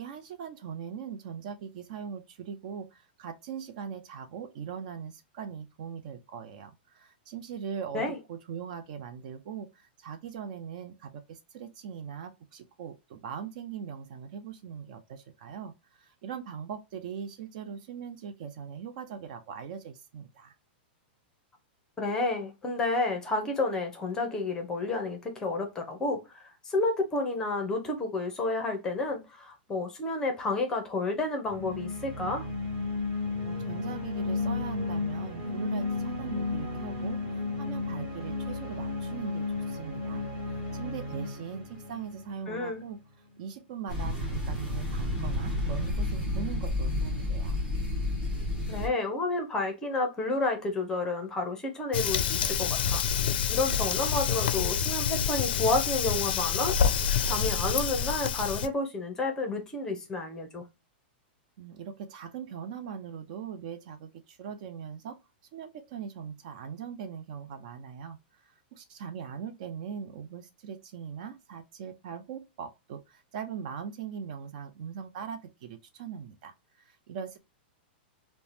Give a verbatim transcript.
한 시간 전에는 전자기기 사용을 줄이고 같은 시간에 자고 일어나는 습관이 도움이 될 거예요. 침실을 네. 어둡고 조용하게 만들고 자기 전에는 가볍게 스트레칭이나 복식 호흡 또 마음 챙김 명상을 해보시는 게 어떠실까요? 이런 방법들이 실제로 수면 질 개선에 효과적이라고 알려져 있습니다. 그래. 근데 자기 전에 전자기기를 멀리하는 게 특히 어렵더라고. 스마트폰이나 노트북을 써야 할 때는 뭐 수면에 방해가 덜 되는 방법이 있을까? 전자기기를 써야 한다면 블루라이트 차단 모드를 켜고 화면 밝기를 최소로 낮추는 게 좋습니다. 침대 대신 책상에서 사용을 음, 하고 이십 분마다 전자기기를 닫거나 먼 곳을 보는 것도 도움이 돼요. 그래. 화면 밝기나 블루라이트 조절은 바로 실천해 볼 수 있을 것 같아. 이런 변화만으로도 수면 패턴이 좋아지는 경우가 많아? 잠이 안 오는 날 바로 해볼 수 있는 짧은 루틴도 있으면 알려줘. 음, 이렇게 작은 변화만으로도 뇌 자극이 줄어들면서 수면 패턴이 점차 안정되는 경우가 많아요. 혹시 잠이 안 올 때는 오 분 스트레칭이나 사 칠 팔 호흡법, 또 짧은 마음 챙김 명상, 음성 따라 듣기를 추천합니다. 이런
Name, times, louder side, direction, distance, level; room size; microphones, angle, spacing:
voice 1, 0.0-20.6 33.4-43.0 43.4-47.6 61.6-65.2 65.5-77.4, right 7 dB, 45° right, 0.4 m, -41 dB
voice 2, 22.0-32.5 42.5-42.8 48.7-53.0 53.5-56.8 57.2-60.6, left 2 dB, 10° left, 0.6 m, -30 dB
sound 1, 31.5-43.0, left 3 dB, 30° right, 1.3 m, -34 dB
sound 2, 43.9-48.9, left 1 dB, 5° right, 1.3 m, -30 dB
Fire, 51.9-58.7, left 7 dB, 70° left, 0.4 m, -27 dB
2.7 x 2.1 x 3.1 m
supercardioid pair, 165°, 6 cm